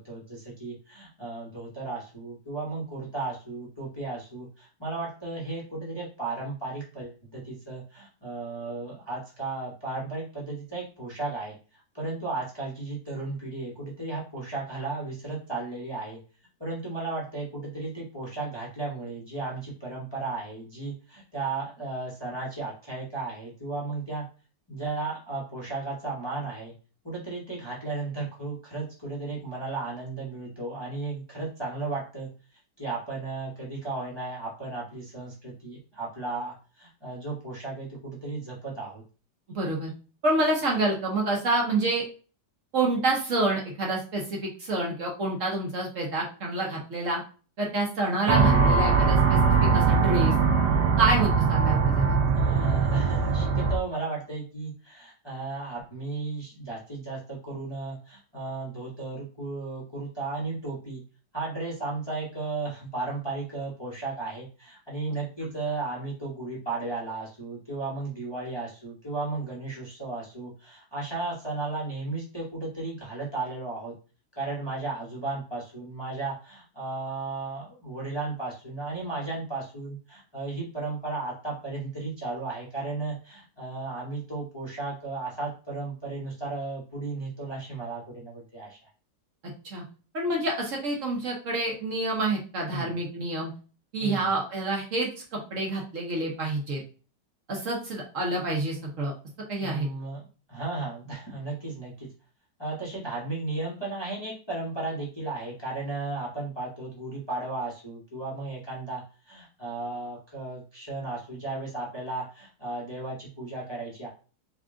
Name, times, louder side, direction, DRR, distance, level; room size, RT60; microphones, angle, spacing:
voice 1, 0.0-11.5 11.9-16.2 16.6-24.2 24.7-26.7 27.0-32.3 32.8-39.0 52.3-61.0 61.3-73.9 74.3-88.8 92.7-92.9 94.0-94.3 99.6-102.1 102.6-114.1, right 3 dB, 20° left, -5 dB, 0.8 m, -35 dB
voice 2, 39.5-39.9 40.2-42.0 42.7-47.2 47.6-50.3 51.0-52.2 89.6-89.8 90.1-93.5 93.9-96.8 97.5-99.1 99.5-99.9, right 2 dB, 55° right, -1 dB, 1.2 m, -28 dB
sound 1, 48.3-53.8, right 5 dB, 80° right, 1.2 m, -21 dB
3.6 x 2.4 x 3.6 m, 0.36 s
omnidirectional pair, 1.8 m